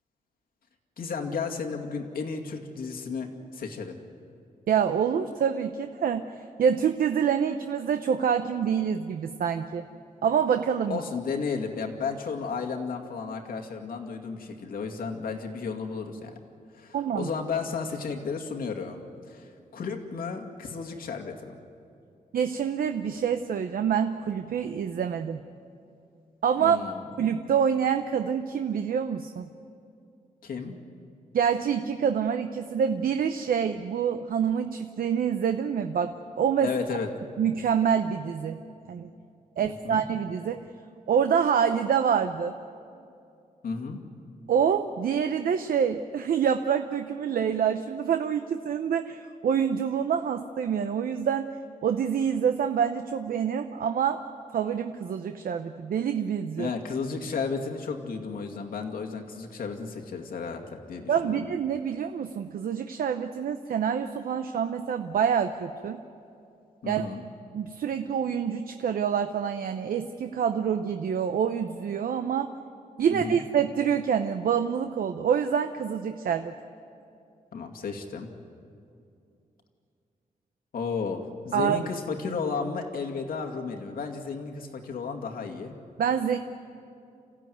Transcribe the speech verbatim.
Gizem gel seninle bugün en iyi Türk dizisini seçelim. Ya olur tabii ki de. Ya Türk dizilerine ikimiz de çok hakim değiliz gibi sanki. Ama bakalım. Olsun deneyelim. Ya ben çoğunu ailemden falan arkadaşlarımdan duyduğum bir şekilde. O yüzden bence bir yolunu buluruz yani. O Tamam. zaman ben sana seçenekleri sunuyorum. Kulüp mü, Kızılcık Şerbeti mi? Ya şimdi bir şey söyleyeceğim. Ben kulüpü izlemedim. Ama Hmm, kulüpte oynayan kadın kim biliyor musun? kim? Gerçi iki kadın var. İkisi de biri şey bu hanımın çiftliğini izledin mi? Bak o mesela Evet evet. mükemmel bir dizi. Hani Hı hı. efsane bir dizi. Orada Halide vardı. Hı hı. O, diğeri de şey Yaprak Dökümü Leyla. Şimdi ben o ikisinin de oyunculuğuna hastayım yani. O yüzden o diziyi izlesem bence çok beğenirim ama favorim Kızılcık Şerbeti. Deli gibi izliyorum. He, Kızılcık Şerbeti'ni çok duydum o yüzden. Ben de o yüzden Kızılcık Şerbeti'ni seçeriz herhalde diye Ya bir düşünüyorum. de ne biliyor musun? Kızılcık Şerbeti'nin senaryosu falan şu an mesela baya kötü. Hı Yani hı. sürekli oyuncu çıkarıyorlar falan yani. Eski kadro geliyor, o üzüyor ama Hı yine de hı. hissettiriyor kendini. Bağımlılık oldu. O yüzden Kızılcık Şerbeti. Tamam seçtim. Oo, zengin Aa, kız fakir olan mı, elveda Rumeli mi? Bence zengin kız fakir olan daha iyi. ben zengin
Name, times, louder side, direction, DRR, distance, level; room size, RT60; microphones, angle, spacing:
voice 1, 1.0-4.0 10.9-16.3 16.7-21.6 26.6-27.0 30.4-30.8 36.6-37.1 39.6-40.0 43.6-44.0 56.6-61.4 66.8-67.2 73.1-73.4 77.5-78.3 80.7-85.7, left 5 dB, 85° left, 2 dB, 2.3 m, -33 dB
voice 2, 4.7-9.9 10.2-11.0 16.9-17.3 22.3-25.4 26.4-26.8 27.2-29.5 31.3-36.7 37.4-38.6 38.9-39.1 39.6-40.7 41.1-42.6 44.5-51.5 51.8-54.2 54.5-56.7 61.1-66.0 66.8-67.2 67.5-72.5 73.0-76.5 81.5-81.9 86.0-86.4, right 7 dB, 80° right, 7 dB, 0.8 m, -26 dB
27.5 x 15.5 x 9.4 m, 2.5 s
wide cardioid pair, 140°, 15 cm